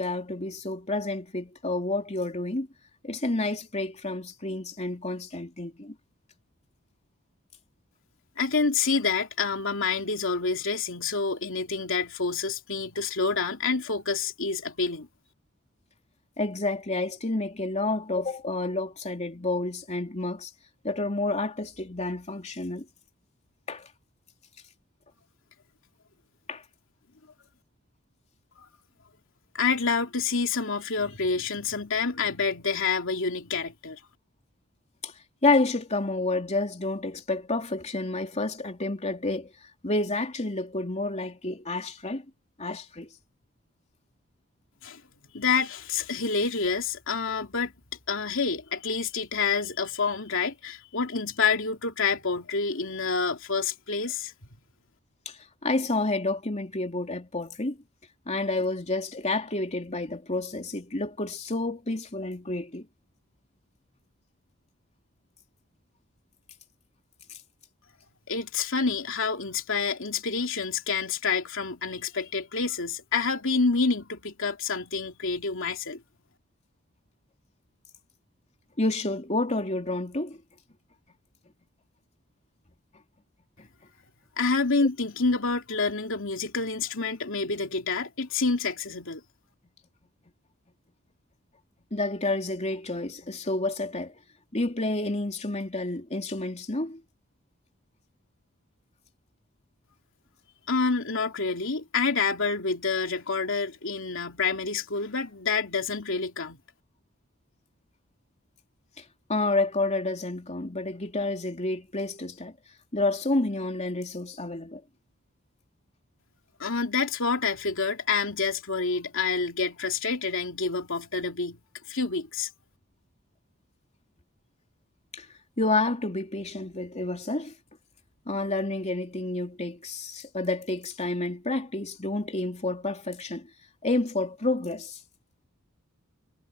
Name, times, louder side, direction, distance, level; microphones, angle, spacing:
voice 1, 0.0-2.7 3.0-5.9 16.4-20.5 20.8-22.8 23.7-23.9 26.5-26.6 35.0-35.1 35.4-39.5 39.8-42.2 42.6-43.1 55.2-57.8 58.3-62.9 67.3-67.4 78.8-80.4 83.6-83.7 91.9-94.2 94.5-97.0 109.0-109.1 109.3-112.5 112.9-114.8 125.1-125.3 125.6-127.5 128.3-133.5 133.8-135.0, left 2 dB, 30° left, 3.1 m, -29 dB
voice 2, 8.4-15.1 28.6-28.7 29.5-34.0 44.8-45.0 45.3-47.7 48.1-54.3 68.3-76.0 84.4-89.2 100.7-106.6 116.6-121.6 121.9-122.5, left 4 dB, 65° left, 3.1 m, -28 dB
head